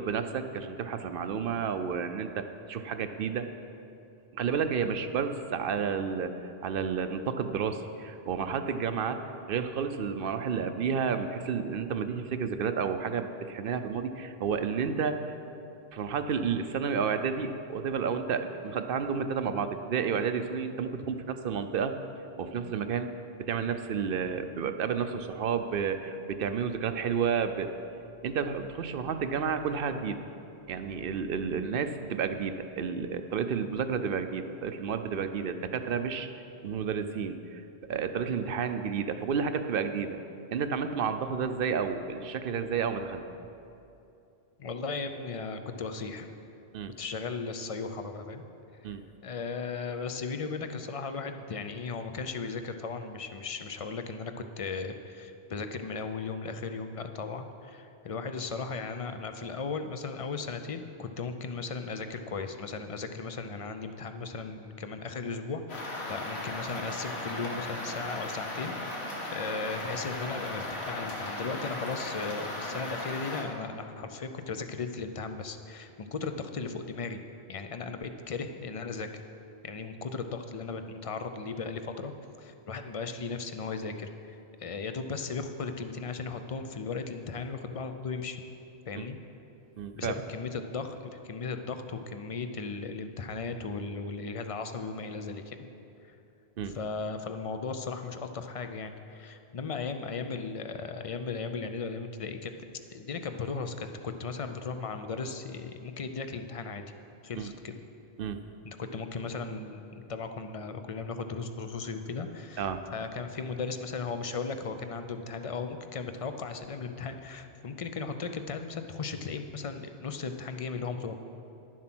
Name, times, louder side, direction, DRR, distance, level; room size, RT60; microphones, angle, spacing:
voice 1, 0.0-3.5 4.3-6.3 6.6-9.2 9.5-15.3 15.9-21.9 22.4-23.1 23.4-27.7 28.2-30.2 30.7-36.3 36.6-37.6 37.9-40.2 40.5-43.2 46.7-46.9 48.8-49.0 89.0-89.1 89.8-90.2 96.6-96.7 107.4-107.5 108.2-108.4 112.6-112.8, right 6 dB, 65° right, 9 dB, 0.8 m, -31 dB
voice 2, 44.6-46.3 47.0-48.4 49.2-77.2 77.5-79.2 79.6-82.1 82.4-88.4 88.9-89.2 89.9-95.6 96.6-102.5 102.9-106.8 107.2-107.8 108.6-121.2, left 4 dB, 40° left, 8 dB, 0.5 m, -36 dB
sound 1, 65.7-73.4, left 1 dB, 85° left, 1.6 m, -36 dB
11.0 x 7.4 x 6.0 m, 2.7 s
omnidirectional pair, 1.1 m